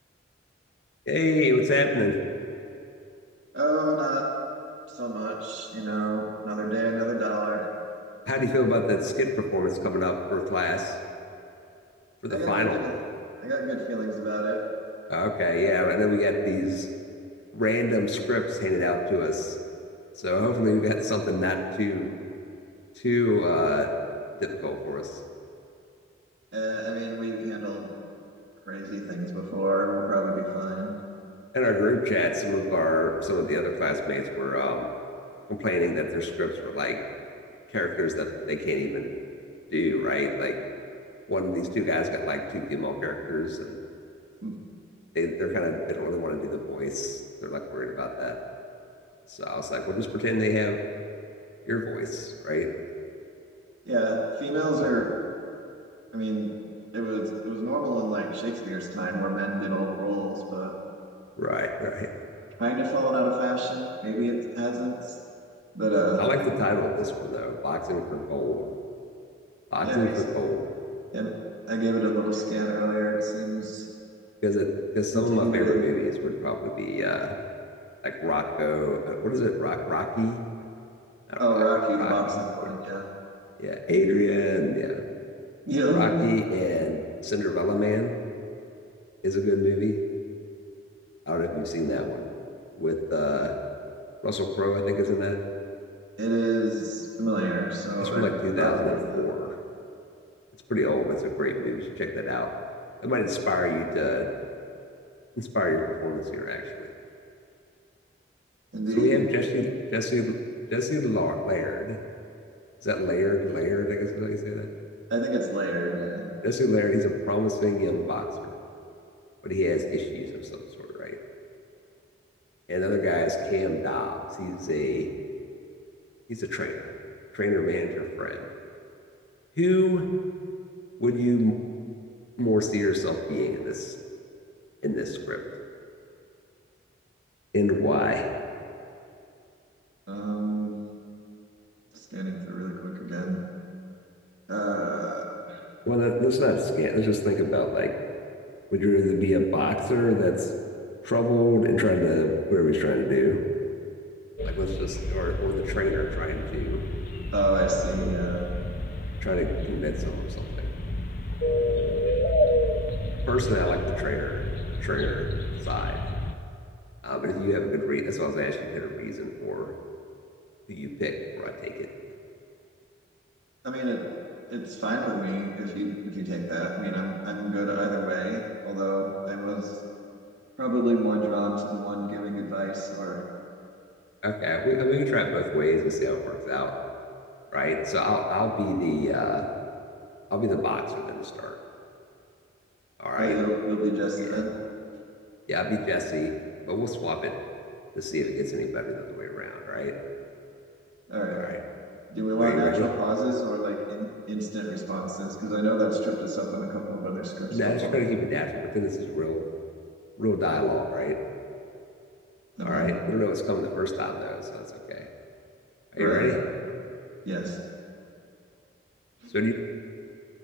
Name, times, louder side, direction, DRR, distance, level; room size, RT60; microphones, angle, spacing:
voice 1, 1.1-2.2 8.3-10.9 12.2-12.8 15.1-16.9 17.5-19.5 20.2-22.1 23.0-23.9 24.4-25.2 31.5-34.9 35.5-37.0 37.7-39.1 39.7-40.6 41.3-43.8 45.1-48.4 49.4-50.8 51.7-52.7 61.4-62.1 66.2-68.7 69.7-70.7 74.4-74.7 74.9-77.3 78.0-80.4 81.3-81.4 82.0-82.4 83.6-85.0 85.9-88.1 89.2-90.0 91.3-92.3 92.8-93.5 94.2-95.4 98.0-99.6 100.7-102.5 103.0-104.3 105.4-106.9 109.0-110.4 110.7-112.0 112.8-114.7 116.4-118.2 119.4-120.3 120.8-121.2 122.7-125.1 126.3-126.9 127.3-128.4 129.6-130.1 131.0-131.5 132.4-133.9 134.8-135.4 137.5-138.3 145.9-147.9 148.7-150.5 151.0-153.4 154.4-156.8 159.2-160.7 163.3-164.4 164.8-165.3 165.6-166.0 167.0-169.7 170.7-171.9 184.2-186.7 187.5-189.5 190.3-191.5 193.0-193.4 195.5-196.3 196.7-197.3 198.0-199.9 201.4-201.6 202.4-202.8 207.5-209.5 210.2-211.2 212.6-215.1 215.9-216.4 219.3-219.5, left 1 dB, 80° left, 3 dB, 2.3 m, -26 dB
voice 2, 3.5-4.2 4.9-7.7 12.3-12.9 13.4-14.6 26.5-27.9 28.7-30.9 44.4-44.6 53.8-55.1 56.1-56.5 56.9-60.7 62.6-65.1 65.7-66.2 69.8-70.1 71.1-71.3 71.7-73.8 75.1-75.8 81.4-83.0 85.7-86.0 96.2-98.3 98.6-99.3 108.7-109.2 115.1-116.2 140.1-140.8 142.1-143.4 144.5-145.6 157.3-158.4 173.6-174.0 174.5-179.7 180.6-183.2 193.2-194.5 201.1-201.4 202.1-208.0 212.6-213.0 216.0-216.3 217.2-217.6, right 1 dB, 90° right, -1 dB, 3.3 m, -28 dB
sound 1, 154.4-166.3, left 1 dB, 50° left, 1.1 m, -29 dB
27.5 x 27.0 x 4.2 m, 2.5 s
head